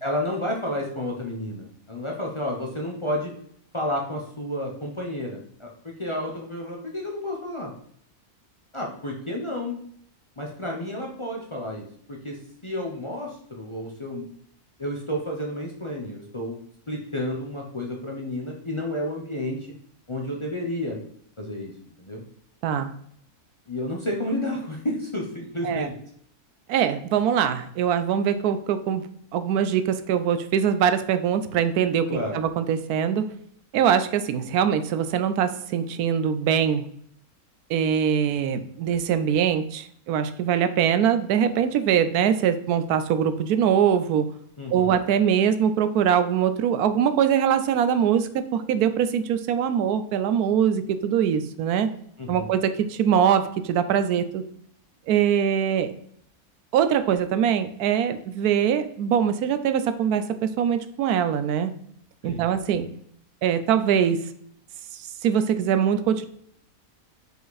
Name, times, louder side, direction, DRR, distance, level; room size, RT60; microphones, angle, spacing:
voice 1, 0.0-3.3 3.7-5.7 6.0-7.7 8.7-9.8 10.4-14.3 14.8-16.6 16.9-19.6 20.1-21.0 21.4-21.7 22.0-22.2 23.7-25.9 32.1-32.4 44.6-44.9 52.2-52.5 62.2-62.8, left 1 dB, 25° left, -1 dB, 0.7 m, -31 dB
voice 2, 26.7-29.1 29.3-33.3 33.7-36.8 37.7-44.3 44.7-51.9 52.3-54.4 55.1-55.9 56.7-61.7 62.2-62.9 63.4-64.3 65.2-66.3, right 8 dB, 85° right, 11 dB, 1.1 m, -23 dB
5.1 x 5.0 x 4.0 m, 0.65 s
omnidirectional pair, 1.6 m